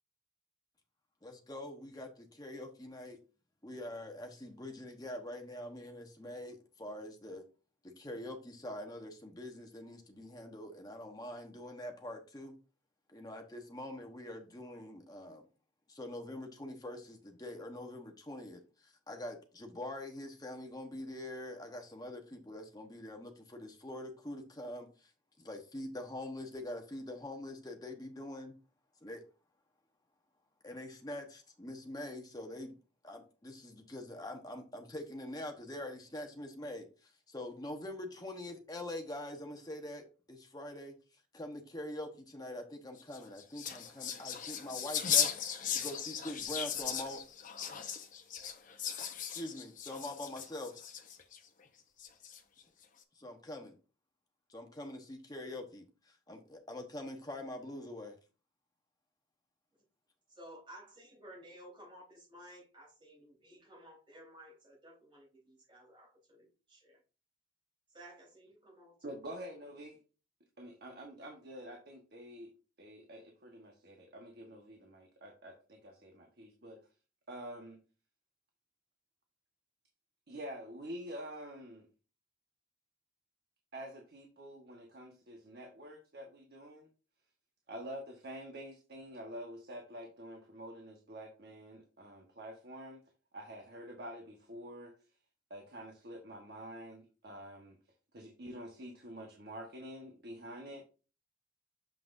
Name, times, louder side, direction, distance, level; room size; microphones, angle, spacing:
voice 1, 1.2-3.2 3.6-7.4 7.8-12.5 13.1-15.5 15.9-25.1 25.4-28.5 29.0-29.2 30.6-32.7 33.0-40.9 41.3-47.2 49.2-50.9 53.1-53.7 54.5-58.1, left 1 dB, 20° left, 1.1 m, -44 dB
sound 1, 43.0-51.4 52.0-52.6, left 8 dB, 40° left, 0.8 m, -36 dB
voice 2, 60.3-67.0 67.9-69.0, right 1 dB, 25° right, 3.9 m, -55 dB
voice 3, 69.0-70.0 70.6-72.5 72.8-76.8 77.3-77.8 80.3-81.9 83.7-86.9 87.7-93.0 93.3-94.9 95.5-97.8 98.1-100.8, equal, 50° right, 1.2 m, -47 dB
7.4 x 5.9 x 2.6 m
head